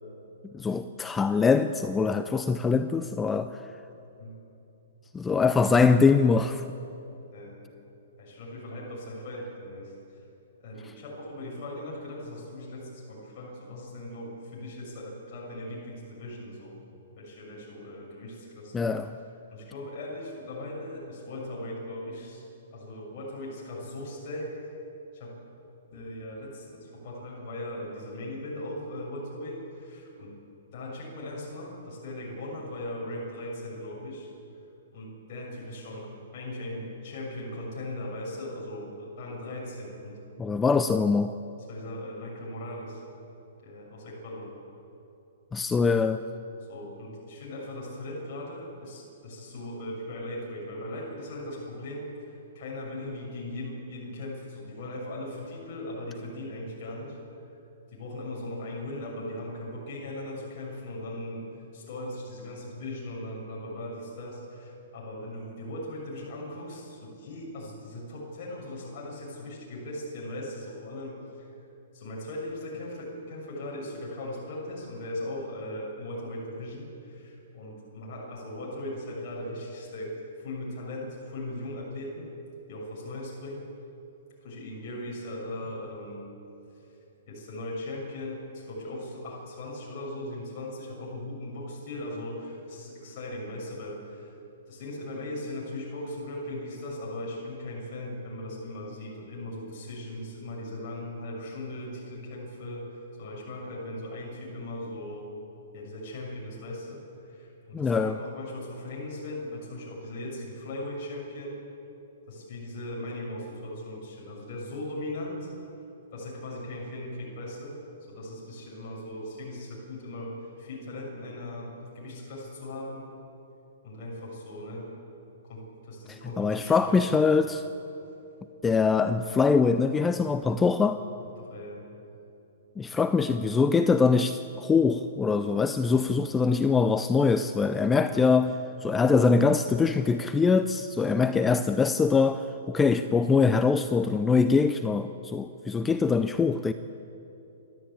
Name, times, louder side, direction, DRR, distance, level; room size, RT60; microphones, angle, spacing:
voice 1, 0.5-3.6 5.1-6.6 18.7-19.2 40.4-41.3 45.5-46.2 107.7-108.2 126.1-127.6 128.6-131.0 132.8-138.5 138.8-146.7, left 5 dB, 10° left, 10 dB, 0.5 m, -23 dB
voice 2, 6.1-6.5 7.3-7.6 8.2-9.9 10.6-16.8 17.2-19.1 19.5-22.4 22.7-24.6 25.1-25.4 25.9-30.4 30.7-34.3 34.9-40.2 41.7-43.0 43.6-44.5 46.7-57.1 57.9-61.4 61.7-71.5 71.9-80.1 80.4-82.3 82.7-83.6 84.4-86.3 86.7-87.0 87.2-94.3 94.7-105.3 105.7-111.6 112.3-115.5 116.1-117.8 118.1-123.1 123.8-124.9 125.4-127.2 131.0-131.1 131.4-131.8 135.4-135.5 138.1-138.4 146.3-146.4, left 1 dB, 40° left, -4 dB, 6.8 m, -38 dB
28.0 x 13.0 x 8.7 m, 2.9 s
hypercardioid pair, 165°, 0 cm